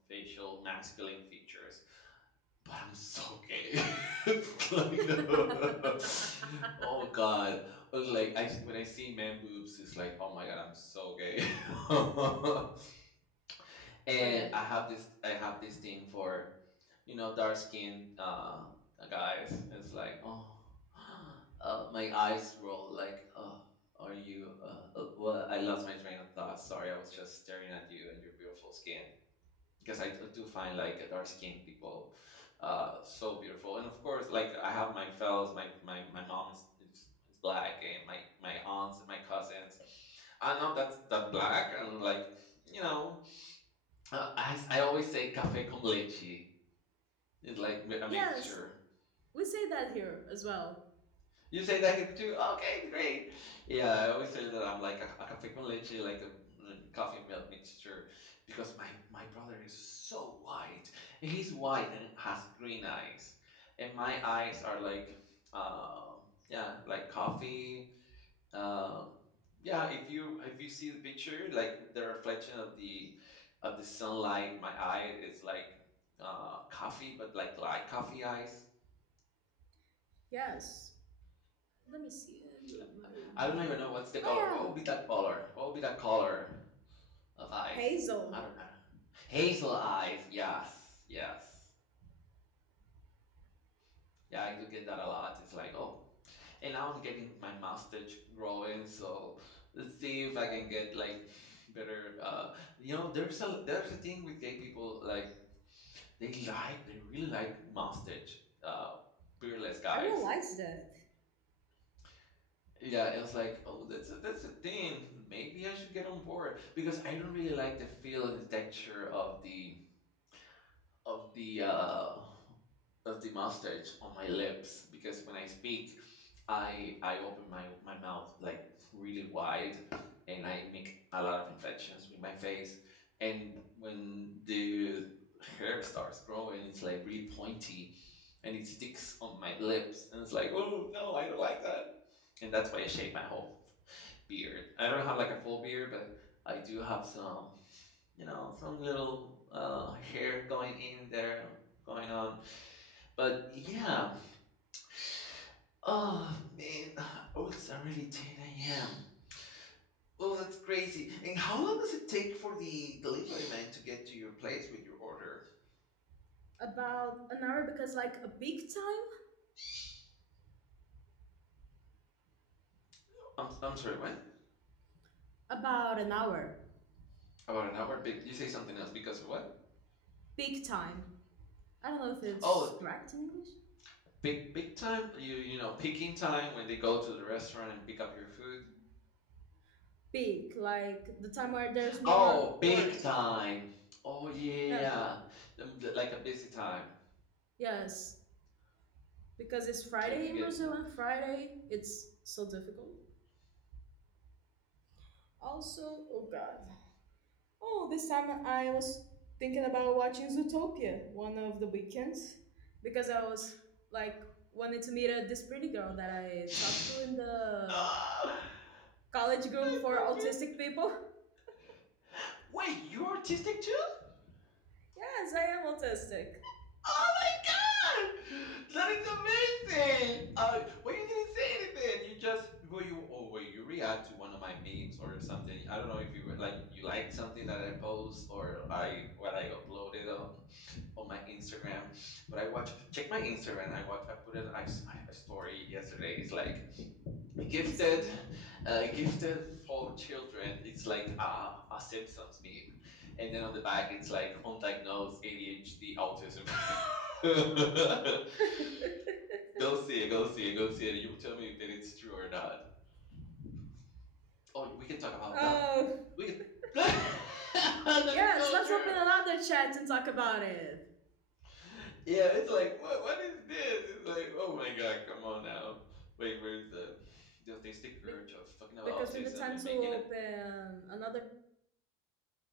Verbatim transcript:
facial masculine features, but I'm so gay. It's like, oh god. But like I when I see man boobs, it's like, oh my god, I'm so gay. And I Right. have this I have this thing for, you know, dark skinned uh guys. It's like, oh, uh, my eyes roll like, oh, are you uh, uh well, I lost my train of thought. Sorry, I was just staring at you and your beautiful skin, because I d- do find like dark skinned people uh so beautiful. And of course, like, I have my fellows, my my, my mom is, is is black, and my my aunts and my cousins are not that that black, and like, you know, uh, I, s- I always say cafe con leche. It's like mi- a Yes, mixture. we say that here as well. You say that here too? Okay, great. Yeah, I always say that I'm like a, a cafe con leche, like a mm, coffee and milk mixture, because my my brother is so white. He's white and has green eyes, and my eyes are like, um, yeah, like coffee. Um, yeah, if you if you see the picture, like the reflection of the of the sunlight, my eye is like uh, coffee, but like light coffee eyes. Yes. Let me see. I don't even know what's the color. What Oh would be that color? What would be that color of yeah, eyes? I hazel. don't know. Hazel eyes. Yes, yes. Yeah, I do get that a lot. It's like, oh, and now I'm getting my mustache growing, so let's see if I can get like better. Uh, you know, there's a there's a thing with gay people, like they like they really like mustache, uh, beardless Everyone guys. likes that. Yeah, it was like, oh, that's a, that's a thing. Maybe I should get on board, because I don't really like the feel and the texture of the of the uh of the mustache on my lips, because when I speak, I I open my my mouth like really wide, and I make a lot of inflections with my face, and when the hair starts growing, it's like really pointy, and it sticks on my lips, and it's like, oh no, I don't like that. And that's why I shave my whole beard. I don't have like a full beard, but I do have some, you know, some little uh, hair going in there, going on. But yeah, oh man, oh, it's already ten a m. Oh, that's crazy. And how long does it take for the delivery man to get to your place with your order? About an hour because like a peak time. I'm, I'm sorry, what? About an hour. About an hour? Big, you say something else because of what? Peak time. I don't know if Oh, it's correct in English. big big time. You you know, picking time when they go to the restaurant and pick up your food. Peak, like the time where there's more Oh, big orders. time. Oh Yeah. yeah, Um, th- like a busy time. Yes. Because it's So Friday you in get. Brazil and Friday it's so difficult. Also, oh god. Oh, this time I was thinking about watching Zootopia one of the weekends because I was like wanted to meet a, this pretty girl that I talked to in the Ah, college group I for forget. autistic people. Wait, you're autistic too? Yes, I am autistic. Oh my god, that is amazing. Uh, why you didn't say anything? You just well, you oh wait, you react to one of my memes or something. I don't know if you were- like you like something that I post or I what I uploaded on on my Instagram. But I watch check my Instagram. I watch I put it I, s- I- a story yesterday. It's like Let me gifted see. uh, gifted for children. It's like a, a Simpsons meme, and then on the back it's like undiagnosed A D H D autism. Go see it, go see it, go see it. You will tell me if it's true or not. Oh, we can talk about that. Oh, We can. That is yes, so let's open true. another chat and talk about it. Yeah, it's like, what what is this? It's like, oh my god, come on now. Wait, where is the the autistic Be- urge of talking about because we need autism time and to making it? open another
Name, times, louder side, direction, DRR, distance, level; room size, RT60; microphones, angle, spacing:
voice 1, 0.1-2.2 2.7-13.1 13.6-16.4 17.1-18.7 19.0-20.5 20.9-23.6 24.0-29.1 29.8-36.6 36.9-37.0 37.4-43.6 44.1-46.4 47.4-48.7 51.5-65.1 65.5-66.2 66.5-67.8 68.2-68.3 68.5-69.0 69.6-71.7 71.9-75.6 76.2-78.6 83.1-86.6 87.4-87.8 88.3-88.8 89.1-91.5 94.3-95.9 96.3-105.3 105.7-108.4 108.6-109.0 109.4-110.2 112.0-112.2 112.8-119.7 120.3-120.6 121.1-122.4 123.0-130.0 130.3-130.8 131.1-135.0 135.4-141.8 142.4-143.4 143.9-147.9 148.2-151.5 151.9-154.4 154.7-155.5 155.8-159.7 160.2-165.4 169.6-170.1 173.1-174.1 177.5-179.5 182.3-182.7 183.8-183.9 184.2-188.6 191.8-193.8 194.0-196.9 200.1-200.5 216.5-217.1 217.7-218.9 219.6-220.3 221.6-221.8 222.1-224.0 226.8-244.0 244.3-258.8 259.6-262.6 263.1-263.6 264.5-265.6 266.2-266.3 266.7-269.0 271.4-278.4 278.7-280.0, left 4 dB, 75° left, -1 dB, 0.6 m, -38 dB
voice 2, 48.1-48.4 49.3-50.8 80.3-80.9 81.9-83.4 84.2-84.6 87.7-88.4 100.5-100.7 109.9-110.8 150.5-150.7 166.6-169.1 175.5-176.5 180.4-181.0 181.8-183.4 188.6-188.7 190.1-192.4 192.7-192.9 194.3-194.4 194.7-194.9 197.6-198.1 199.5-202.9 205.4-206.8 207.6-209.0 209.4-212.3 212.8-213.5 213.9-214.1 214.5-217.9 219.1-221.0 225.0-226.3 247.6-248.1 253.5-253.6 258.4-259.4 265.3-265.9 268.1-270.8 278.0-278.1 278.8-281.2, right 7 dB, 70° right, 8 dB, 0.5 m, -36 dB
4.7 x 2.1 x 2.3 m, 0.68 s
cardioid pair, 140°, 12 cm